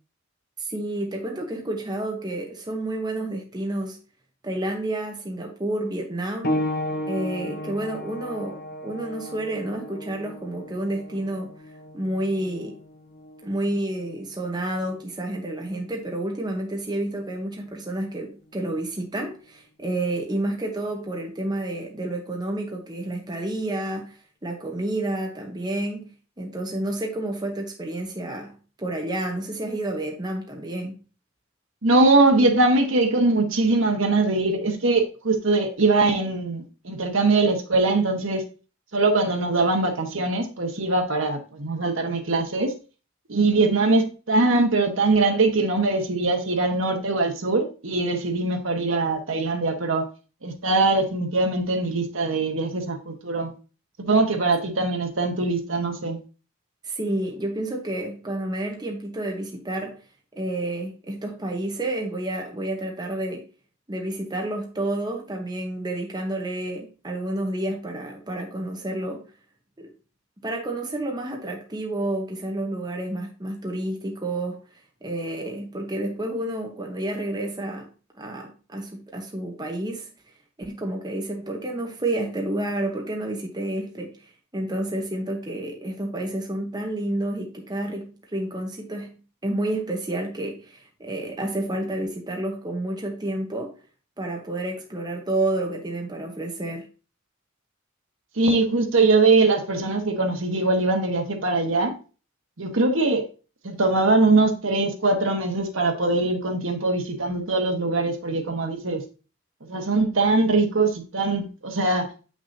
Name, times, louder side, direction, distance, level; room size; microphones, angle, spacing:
voice 1, 0.6-4.0 4.4-6.6 7.1-11.6 11.9-12.8 13.4-31.0 56.8-60.0 60.3-63.5 63.9-69.2 69.8-69.9 70.4-74.6 75.0-77.9 78.2-80.1 80.6-93.8 94.2-96.9, right 1 dB, 20° right, 0.9 m, -30 dB
sound 1, 6.4-16.7 17.6-17.7 18.5-18.6, left 1 dB, 50° left, 0.8 m, -35 dB
voice 2, 31.8-38.4 38.9-42.7 43.3-50.0 50.4-53.5 54.0-56.2 98.4-101.9 102.6-103.2 103.6-109.0 109.7-112.1, right 3 dB, 75° right, 1.3 m, -22 dB
7.3 x 6.0 x 2.7 m
head